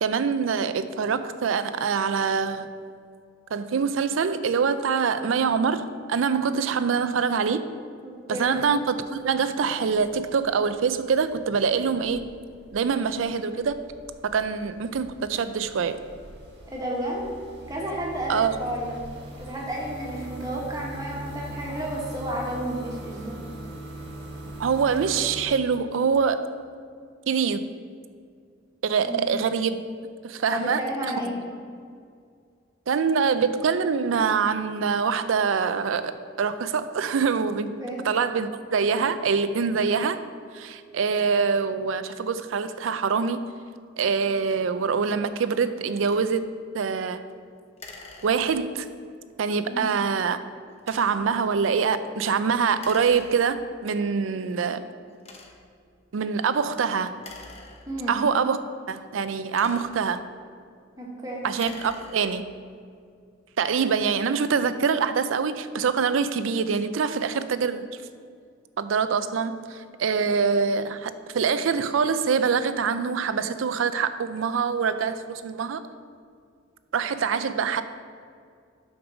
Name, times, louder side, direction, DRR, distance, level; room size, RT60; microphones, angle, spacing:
voice 1, 0.0-2.7 3.5-7.7 8.3-12.2 12.7-13.8 14.2-16.0 18.3-18.5 24.6-26.5 27.3-27.7 28.8-29.8 30.2-30.8 32.9-40.2 40.5-43.5 44.0-47.2 48.2-48.9 49.4-50.4 50.9-54.8 56.1-57.1 58.1-58.6 58.9-60.2 61.4-62.4 63.6-67.9 68.8-75.8 76.9-77.8, right 6 dB, 85° right, 12 dB, 0.4 m, -25 dB
voice 2, 8.0-8.6 16.7-17.3 17.7-19.0 19.4-23.4 29.1-29.3 30.5-31.4 37.8-38.0 49.6-49.9 57.9-58.2 61.0-61.5, right 1 dB, 20° right, -2 dB, 1.4 m, -32 dB
sound 1, 8.5-9.0 9.2-25.5, right 1 dB, 60° right, 1.4 m, -42 dB
sound 2, 46.0-46.3 47.8-48.8 50.8-51.3 52.8-53.8 54.5-54.6 55.2-55.8 57.1-58.3 59.2-60.1 61.4-62.5, left 3 dB, 35° left, 0.8 m, -46 dB
5.9 x 5.4 x 6.2 m, 2.2 s
head